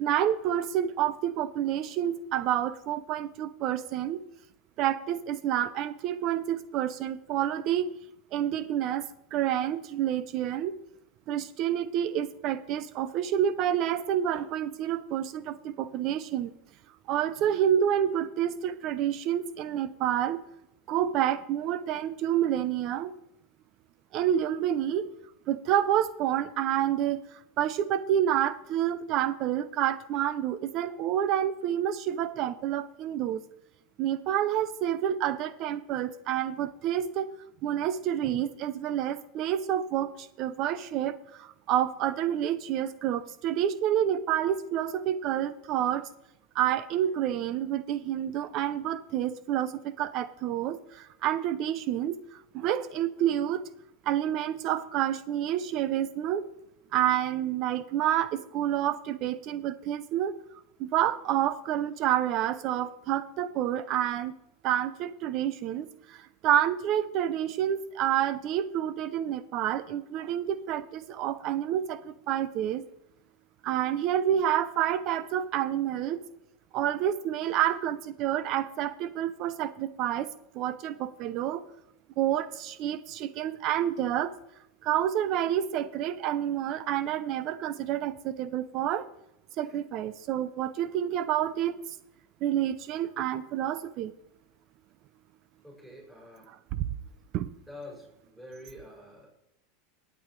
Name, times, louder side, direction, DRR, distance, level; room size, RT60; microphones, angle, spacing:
voice 1, 0.0-4.2 4.8-7.9 8.3-9.0 9.3-10.7 11.3-16.5 17.1-20.4 20.9-23.1 24.1-25.1 25.5-27.2 27.6-33.4 34.0-37.3 37.6-41.1 41.4-46.0 46.6-52.2 52.5-53.6 54.1-56.4 56.9-60.3 60.8-64.3 64.6-65.9 66.4-72.8 73.6-76.2 76.7-80.3 80.6-81.6 82.2-84.3 84.8-89.1 89.6-91.7 92.4-94.1 97.3-97.5, right 11 dB, 45° right, 14 dB, 0.5 m, -28 dB
voice 2, 95.6-96.5 97.6-99.3, left 1 dB, 10° right, -4 dB, 5.5 m, -47 dB
18.5 x 8.3 x 3.2 m, 0.83 s
supercardioid pair, 145°, 0 cm